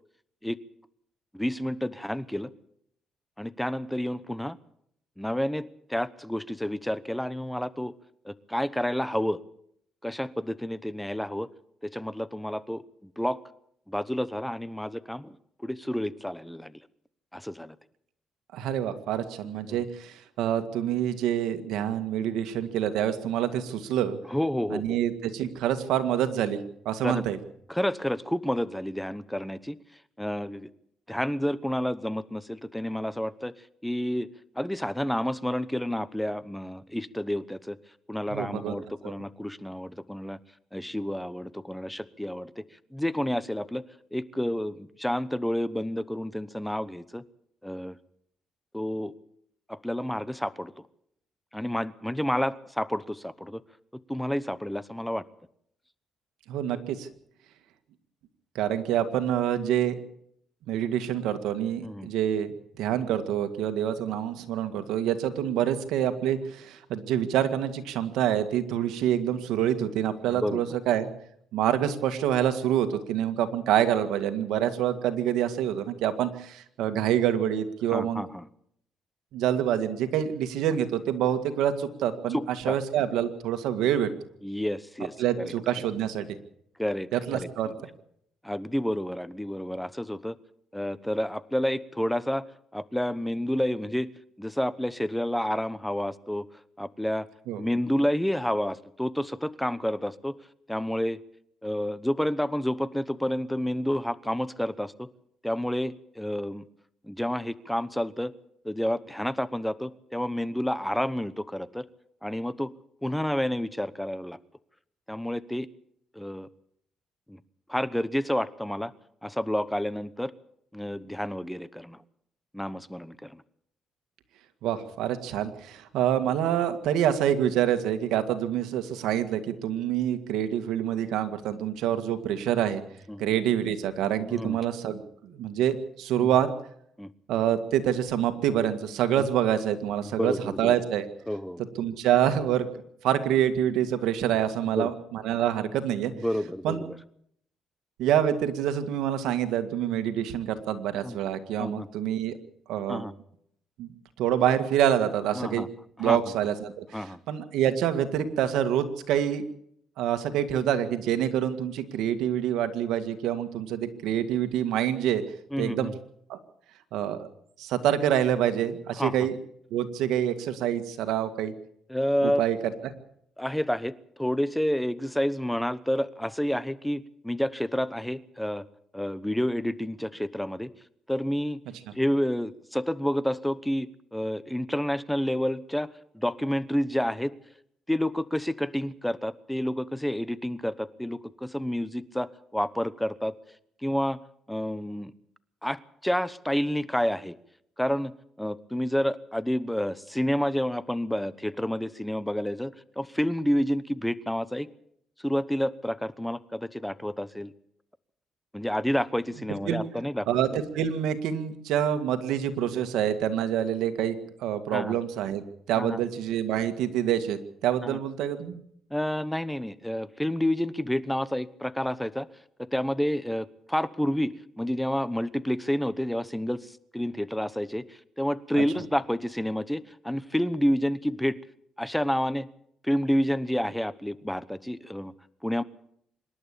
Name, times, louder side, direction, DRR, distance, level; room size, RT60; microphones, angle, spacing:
voice 1, 1.3-2.5 3.4-4.6 5.2-7.9 8.2-9.4 10.0-11.5 11.8-12.8 13.2-13.4 13.9-15.4 15.6-16.8 17.3-17.7 19.7-19.8 24.3-25.0 27.0-27.2 27.7-29.8 30.2-30.7 31.1-33.5 33.8-34.3 34.5-37.8 38.1-40.4 40.7-42.6 42.9-43.8 44.1-47.2 47.6-48.0 48.7-49.1 49.7-50.7 51.5-53.6 53.9-55.2 61.8-62.1 70.3-70.6 77.9-78.4 82.3-82.8 84.4-85.9 86.8-87.5 88.4-90.4 90.7-92.5 92.7-94.1 94.4-96.5 96.8-97.3 97.6-100.4 100.7-101.2 101.6-105.1 105.4-106.6 107.0-108.3 108.6-111.8 112.2-112.7 113.0-114.4 115.1-115.7 116.1-116.5 117.3-117.4 117.7-118.9 119.2-120.3 120.7-122.0 122.5-123.4 133.1-133.3 134.3-134.6 136.2-136.3 137.0-137.1 140.0-140.7 141.3-141.6 144.8-144.9 146.1-147.0 151.0-151.2 151.6-151.9 152.9-153.1 155.3-155.7 156.0-156.2 156.9-157.2 165.5-165.9 169.0-169.2 171.9-172.4 173.4-178.6 178.9-180.7 181.1-181.6 181.9-187.3 187.9-193.3 193.8-194.2 194.5-195.1 195.6-197.4 197.8-198.1 198.4-204.7 205.2-207.5 208.5-210.3 214.7-215.0 215.8-216.0 217.8-218.0 218.9-222.3 222.6-231.4 231.8-232.5 232.8-235.1 235.4-235.6, equal, 5° left, 16 dB, 1.0 m, -29 dB
voice 2, 18.5-24.2 24.7-27.4 38.3-38.7 39.0-39.1 56.5-57.1 58.6-60.0 60.7-71.1 71.5-78.2 79.3-82.4 82.6-84.1 85.2-86.3 87.1-87.7 97.5-97.6 124.6-132.8 133.2-136.5 137.3-141.1 141.8-142.7 143.0-146.1 146.6-146.8 148.0-152.4 152.7-153.0 153.8-153.9 154.2-155.6 156.0-159.4 160.0-165.2 165.6-165.9 166.3-166.4 166.9-167.3 167.6-169.3 169.7-171.5 172.2-172.6 172.8-172.9 209.7-209.8 210.3-214.2 214.4-215.4 215.7-218.6 228.5-228.6, right 10 dB, 90° right, 9 dB, 2.0 m, -26 dB
26.0 x 11.5 x 8.7 m, 0.69 s
cardioid pair, 90°, 0 cm